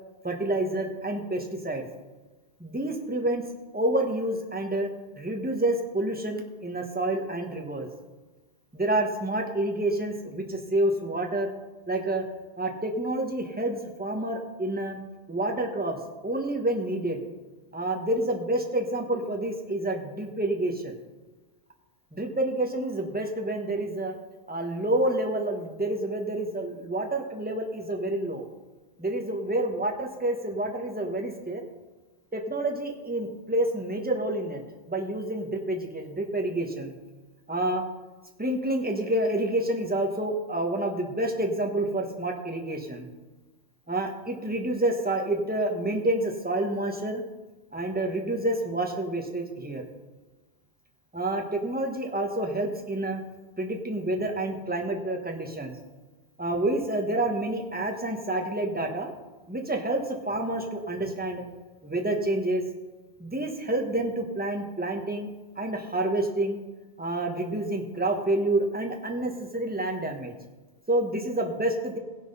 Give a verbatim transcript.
fertilizer and pesticides. These prevents overuse and uh, reduces pollution in the soil and rivers. There are smart irrigations which saves water, like uh, uh, technology helps farmer in uh, water crops only when needed. Uh, there is a best example for this is a drip irrigation. Drip irrigation is the best when there is a, a low level of, there is when there is a water level is a very low. There is a, where water scarce water is a very scarce. Technology in plays major role in it by using drip education, drip irrigation. Uh, sprinkling educa- irrigation is also uh, one of the best example for smart irrigation. Uh, it reduces so- it uh, maintains the soil moisture and uh, reduces water wastage here. Uh, technology also helps in uh, predicting weather and climate uh, conditions. Uh, with, uh, there are many apps and satellite data which uh, helps farmers to understand weather changes. These help them to plan planting and harvesting, uh, reducing crop failure and unnecessary land damage. So this is the best thing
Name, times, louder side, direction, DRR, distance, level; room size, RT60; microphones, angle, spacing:
voice 1, 0.2-1.9 2.6-3.4 3.7-4.9 5.2-7.9 8.7-11.5 11.9-12.2 12.6-15.0 15.3-16.0 16.2-17.2 17.7-20.9 22.1-24.1 24.5-28.4 29.0-31.6 32.3-34.6 34.9-36.9 37.5-37.8 38.4-43.1 43.9-47.2 47.7-49.8 51.1-53.2 53.6-55.7 56.4-59.1 59.5-61.4 61.8-62.6 63.2-65.3 65.6-66.6 67.0-70.3 70.9-72.0, right 1 dB, 10° right, 1 dB, 1.2 m, -28 dB
17.0 x 6.0 x 5.4 m, 1.2 s
omnidirectional pair, 1.1 m